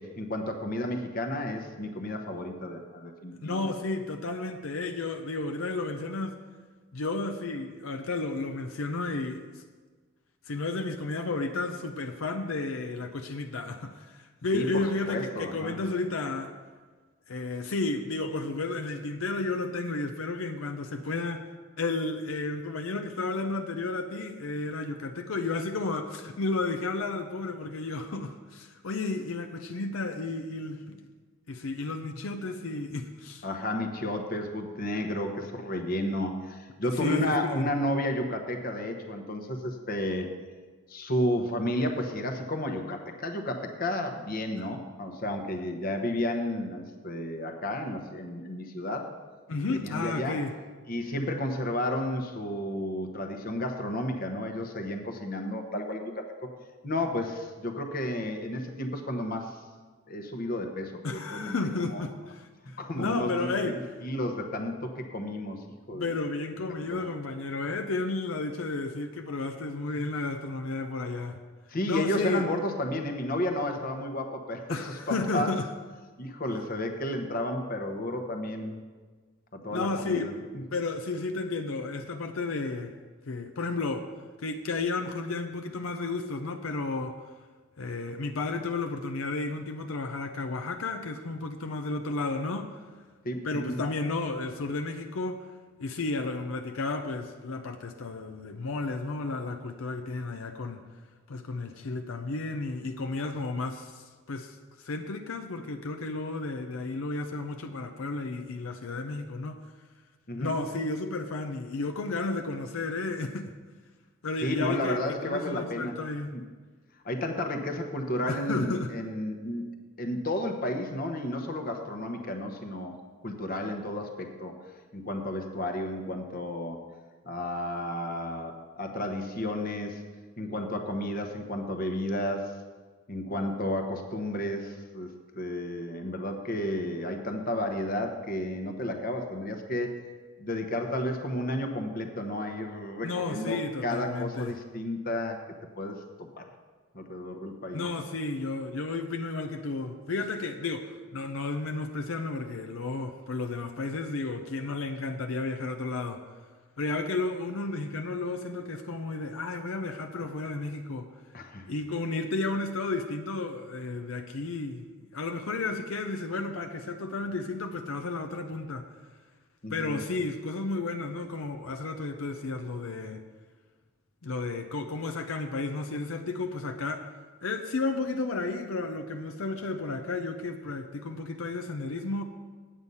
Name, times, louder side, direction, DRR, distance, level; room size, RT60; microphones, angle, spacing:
voice 1, 0.0-3.6 14.5-15.8 33.4-40.3 40.9-49.1 49.7-50.4 50.9-56.5 56.8-59.6 60.1-61.6 61.8-62.0 62.8-66.2 66.7-67.1 71.7-75.6 76.2-78.8 79.5-80.3 93.2-93.8 110.3-110.6 114.4-116.0 116.3-116.4 117.0-119.7 120.0-122.9 123.2-124.5 124.9-126.8 127.2-130.0 130.4-132.5 133.1-135.1 135.3-139.9 140.4-145.4 145.8-146.4 146.9-147.9 161.3-161.6 169.6-170.0, left 1 dB, 45° left, 4 dB, 1.0 m, -32 dB
voice 2, 3.4-6.4 6.9-9.6 10.5-16.5 17.3-21.5 21.8-31.1 31.5-33.5 36.8-37.7 44.6-44.7 49.5-50.5 61.0-63.8 65.9-71.4 71.9-72.4 74.7-75.7 79.7-80.3 80.7-82.9 83.3-84.1 84.4-87.2 87.8-92.8 93.4-95.4 95.8-100.8 101.3-109.6 110.4-113.5 114.2-116.3 118.3-118.9 143.0-144.5 147.7-156.2 156.8-161.1 161.7-164.9 165.1-168.9 169.7-173.2 174.2-177.1 177.4-182.2, left 3 dB, 85° left, 6 dB, 0.6 m, -32 dB
8.9 x 8.0 x 5.5 m, 1.4 s
head